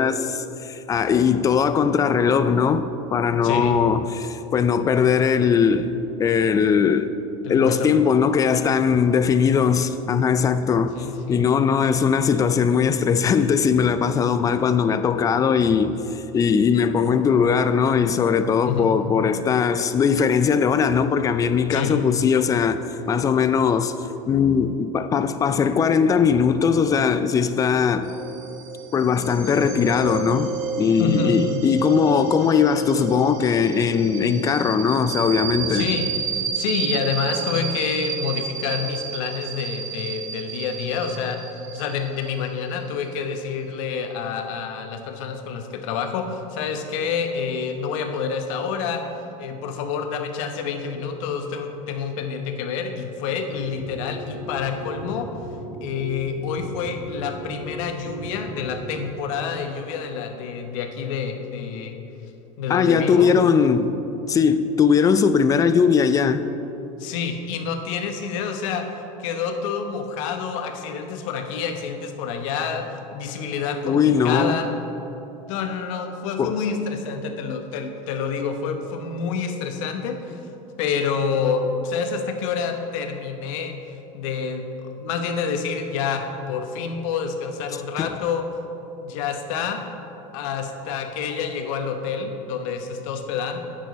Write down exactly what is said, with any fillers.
Ah, y todo a contrarreloj, ¿no? Para no, sí. pues no perder el, el, los tiempos, ¿no? Que ya están definidos. Ajá, exacto. Y no, no, es una situación muy estresante. Sí me la he pasado mal cuando me ha tocado y, y, y me pongo en tu lugar, ¿no? Y sobre todo por, por estas diferencias de horas, ¿no? Porque a mí en mi caso, pues sí, o sea, más o menos, para pa, pa hacer cuarenta minutos, o sea, sí está, pues bastante retirado, ¿no? Y, uh-huh. y, y ¿cómo, cómo ibas tú? Supongo que en, en carro, ¿no? O sea, obviamente. Sí, sí, y además tuve que modificar mis planes de, de, del día a día, o sea, o sea de, de mi mañana tuve que decirle a, a las personas con las que trabajo, ¿sabes qué? Eh, no voy a poder a esta hora, eh, por favor dame chance veinte minutos, tengo, tengo un pendiente que ver, y fue literal, y para colmo, eh, hoy fue la primera lluvia de la temporada de lluvia de la... De, de aquí de... de, de ah, ya vivo. tuvieron... Sí, tuvieron su primera lluvia ya. Sí, y no tienes idea, o sea, quedó todo mojado, accidentes por aquí, accidentes por allá, visibilidad complicada. Uy, no. No, no, no, fue, fue muy estresante, te lo, te, te lo digo, fue, fue muy estresante, pero ¿sabes hasta qué hora terminé de... Más bien de decir, ya, por fin puedo descansar un rato, ya está... hasta que ella llegó al hotel donde se está hospedando.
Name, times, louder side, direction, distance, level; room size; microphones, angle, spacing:
voice 1, 0.0-5.9 6.2-7.1 7.5-22.8 23.1-23.9 24.3-28.1 28.9-35.9 62.7-64.0 64.3-66.5 73.8-74.6 76.4-76.5 88.0-88.1, left 6 dB, 20° left, 0.3 m, -20 dB
voice 2, 3.4-3.8 7.4-8.0 11.0-11.5 18.7-18.9 21.7-22.0 31.0-31.5 35.7-41.4 41.7-49.1 49.4-55.3 55.8-62.0 62.6-63.3 67.0-68.9 69.2-74.7 75.5-80.4 80.8-83.8 84.1-88.5 89.0-89.8 90.3-93.6, left 6 dB, 70° left, 0.9 m, -28 dB
sound 1, 28.1-44.3, right 7 dB, 45° right, 0.8 m, -31 dB
sound 2, 53.5-59.1, right 1 dB, 75° right, 1.4 m, -36 dB
9.0 x 6.7 x 4.1 m
supercardioid pair, 120°, 17 cm